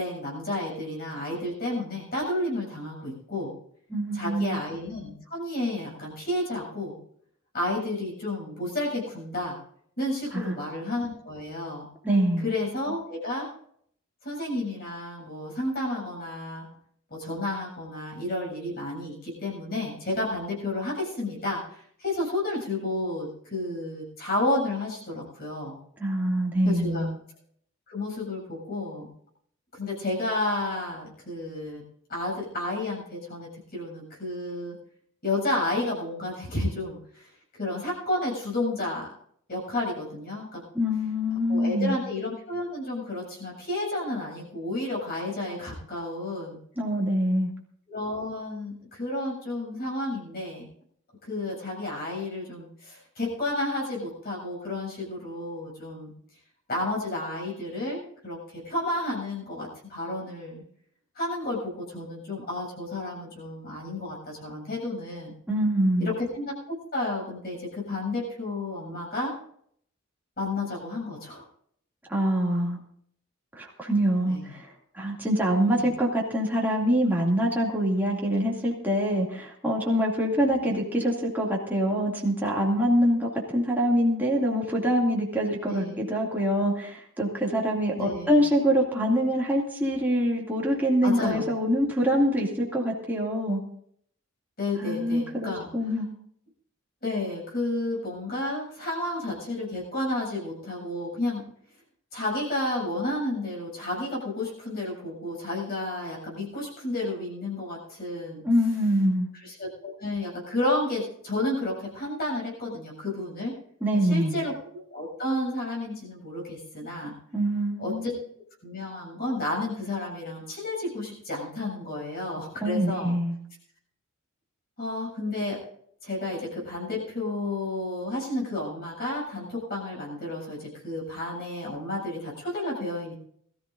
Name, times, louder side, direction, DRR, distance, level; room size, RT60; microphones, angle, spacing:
voice 1, 0.0-3.5 4.1-6.9 7.5-9.6 10.0-11.9 12.4-13.5 14.2-16.7 17.1-25.8 26.6-27.1 27.9-29.1 29.7-31.8 32.1-34.8 35.2-39.1 39.5-40.6 41.5-46.6 47.9-50.7 51.2-56.1 56.7-60.6 61.1-65.3 66.0-69.3 70.4-71.4 74.3-74.5 75.7-75.9 80.6-80.7 85.7-86.0 87.9-88.4 91.0-91.5 94.6-95.7 97.0-101.4 102.1-108.4 109.4-113.6 113.9-117.1 117.8-118.2 118.6-123.2 124.8-125.6 126.0-133.1, left 2 dB, 45° left, -2 dB, 7.5 m, -31 dB
voice 2, 3.9-4.6 10.3-10.6 12.0-12.5 26.0-27.1 40.7-42.0 46.8-47.5 65.5-66.1 72.1-72.8 73.6-93.6 94.8-96.1 108.4-109.3 113.8-114.4 117.3-118.2 122.6-123.4, equal, 10° right, -3 dB, 2.5 m, -25 dB
22.5 x 14.0 x 2.7 m, 0.65 s
head